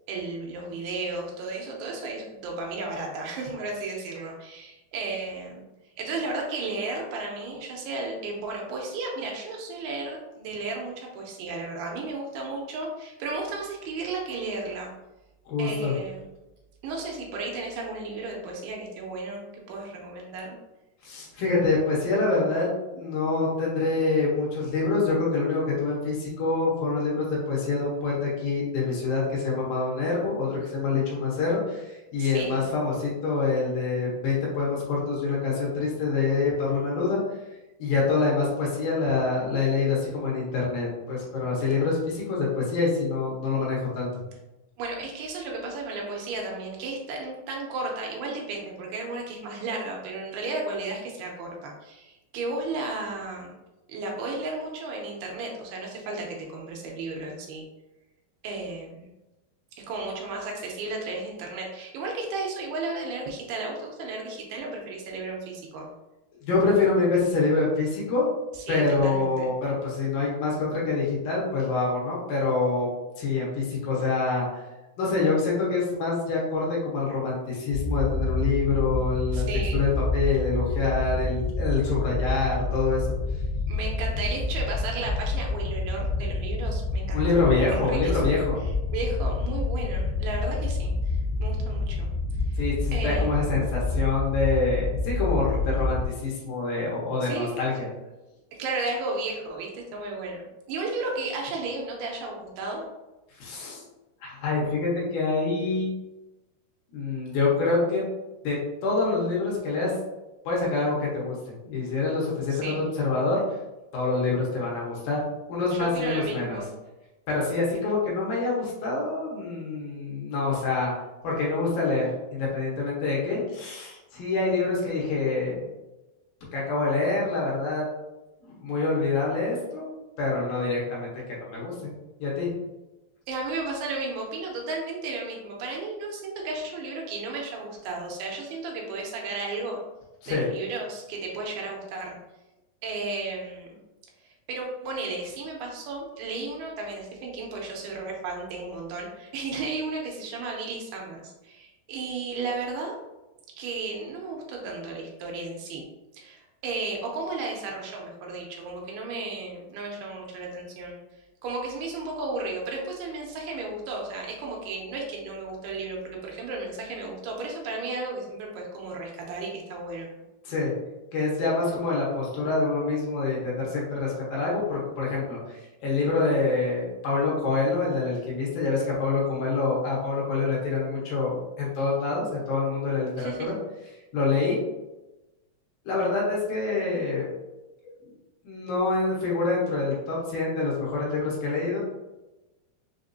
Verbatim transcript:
el los videos, todo eso, todo eso es dopamina barata, por así decirlo. Eh, entonces, la verdad que leer para mí, ya sea, el- eh, bueno, poesía, mira, yo no soy leer, de leer mucha poesía, la verdad. A mí me gusta mucho, pero me gusta más escribirla que leerla. Justo. Eh, no sé si por ahí tenés algún libro de poesía que esté bueno, que puedes recomendar. Fíjate, poesía, la verdad, no tendré muchos libros. Yo creo que lo único que tuve en físico fueron los libros de poesía de un poeta aquí de mi ciudad que se llama Amado Nervo, otro que se llama Licho Macero, y el Sí, más famosito, el de veinte poemas cortos y una canción triste de Pablo Neruda. Y ya toda la demás poesía la, la he leído así como en internet, pues, pero así libros físicos de poesía y si no, no lo manejo tanto. bueno, es que eso es lo que pasa con la poesía también, que es tan, tan corta, igual depende, porque hay alguna que es más larga, pero en realidad la cualidad es que sea corta. Que vos la, la podés leer mucho en internet, o sea, no hace falta que te compres el libro en sí. Eh, es como mucho más accesible a través de internet. Igual que está eso, igual ahora de leer digital. ¿A vos te gusta leer digital o preferís el libro en físico? Yo prefiero mil veces el libro en físico, Sí, pero, totalmente. pero pues si no hay más contra que digital, pues lo hago, ¿no? Pero sí, en físico, o sea, no sé, yo siento que es más ya acorde como al romanticismo de tener un libro, la textura Sí, del papel, el ojear, el, el subrayar, todo eso. me encanta el hecho de pasar la página o el olor de los libros, me Un encanta. libro Es viejo, un libro riquísimo. viejo. Viejo, muy bueno. La verdad que sí, me gusta mucho. Sí, sí, te da como esa Eh, sensación de, sí, como de romanticismo de, o, o de sí, nostalgia. claro, de algo viejo, ¿viste? Está muy bueno. ¿Y un libro que hayas leído y no te haya gustado? Ay, fíjate que ahí Mm, Yo creo que de todos los libros que leas, puedes sacar algo que te guste. Y si eres lo suficientemente Sí, observador, todos los libros te van a gustar. Unos yo más y opino lo unos mismo. menos. Pero sí, así como que no me haya gustado, mm, no, o sea, porque me gusta leer, independientemente de qué. Sí, hay libros que dije, que acabo de leer, la verdad, muy olvidable esto, pero no directamente que no me guste. ¿Y a ti? Eh, A mí me pasa lo mismo, opino totalmente lo mismo. Para mí no siento que haya un libro que no me haya gustado. O sea, yo siento que podés sacar algo de los Sí. libros que te puede llegar a gustar. Em, pero ponele, sí me pasó, leí uno también de Stephen King, porque yo soy re fan, tengo un montón. Y leí uno que se llama Billy Summers. Y la verdad que no me gustó tanto la historia en sí. Eh, o cómo la desarrolló, mejor dicho, como que no me, no me llamó mucho la atención. Como que se me hizo un poco aburrido, pero después el mensaje me gustó, o sea, es como que no es que no me gustó el libro, porque por ejemplo el mensaje me gustó, por eso para mí es algo que siempre puedes como rescatar y que está bueno. Sí, que es ya más como de la postura de uno mismo de intentar siempre rescatar algo, porque por ejemplo, el libro de Paulo Coelho, el del alquimista, ya ves que a Paulo Coelho, a Paulo Coelho le tiran mucho en todos lados, en todo el mundo de la literatura. Lo leí. La verdad es que no en- figura dentro del top cien de los mejores libros que he leído,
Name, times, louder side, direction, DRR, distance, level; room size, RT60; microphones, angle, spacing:
voice 1, 0.1-5.6 6.0-14.9 15.6-16.3 16.8-20.6 32.2-32.6 44.8-53.5 53.9-57.6 58.4-59.1 59.9-65.9 68.7-69.5 79.3-79.8 83.7-87.4 87.7-88.5 88.9-92.1 92.5-92.6 92.9-93.6 97.2-97.6 98.5-102.9 112.5-112.8 115.7-116.7 133.3-139.8 140.3-142.2 142.8-143.8 144.2-153.0 153.6-155.9 156.1-161.0 161.4-170.1 183.2-183.5, right 3 dB, 85° right, -1 dB, 2.8 m, -34 dB
voice 2, 15.5-15.9 21.0-37.2 37.8-44.1 66.4-68.3 68.7-72.9 73.2-74.6 75.0-79.4 79.7-83.1 87.1-88.6 92.6-97.9 103.4-103.8 104.2-105.9 106.9-108.0 108.4-108.6 108.8-109.9 110.5-113.4 113.9-115.2 115.5-116.6 117.3-120.9 121.2-125.7 126.5-127.9 128.4-129.9 130.2-131.7 132.2-132.5 140.2-140.5 170.4-170.7 171.1-183.6 184.1-184.6 185.9-187.3 188.4-191.8, left 4 dB, 70° left, -4 dB, 2.4 m, -26 dB
sound 1, 77.7-96.1, left 3 dB, 85° left, 2.6 m, -28 dB
6.2 x 2.5 x 2.5 m, 1.0 s
omnidirectional pair, 4.5 m